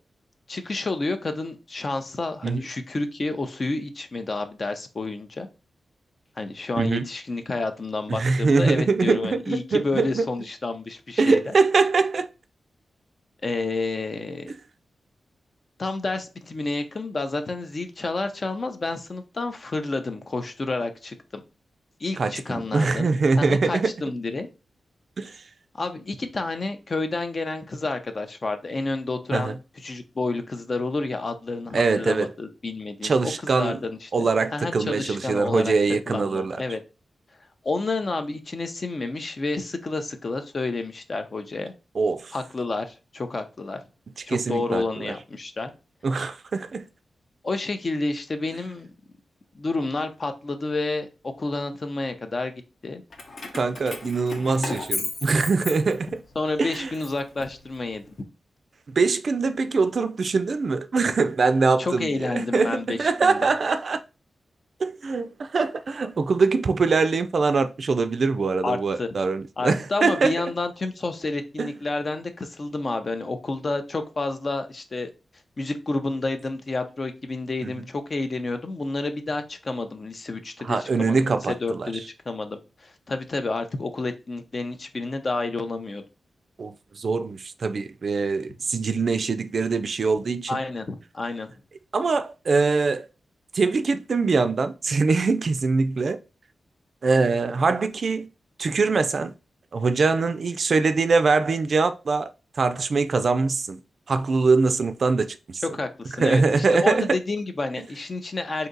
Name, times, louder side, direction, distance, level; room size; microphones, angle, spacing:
voice 1, 0.5-5.5 6.4-11.4 13.4-14.5 15.8-21.4 22.0-24.5 25.8-29.6 29.8-36.8 37.6-41.7 42.3-43.8 44.3-45.7 47.4-48.9 49.5-51.1 51.4-52.5 52.8-53.0 56.4-58.0 61.8-63.4 68.6-69.1 69.6-75.1 75.6-82.0 82.3-86.0 90.5-91.5 105.6-108.7, left 3 dB, 40° left, 0.6 m, -30 dB
voice 2, 8.1-10.3 11.2-12.3 22.2-23.9 25.2-25.4 29.3-29.5 31.7-32.3 33.0-33.8 34.1-36.6 42.0-42.3 44.3-45.1 46.0-46.9 53.5-56.2 56.6-56.9 59.0-64.0 64.8-70.5 71.6-71.7 77.6-77.7 80.6-81.9 86.6-90.6 91.9-93.1 93.5-96.2 97.0-98.3 98.6-99.3 99.7-102.3 102.6-103.8 104.1-105.6 106.2-107.2, right 4 dB, 55° right, 0.4 m, -23 dB
Keys jangling, 53.1-56.3 56.7-58.0, left 3 dB, 60° left, 1.0 m, -35 dB
3.8 x 2.7 x 3.9 m
wide cardioid pair, 110°, 0 cm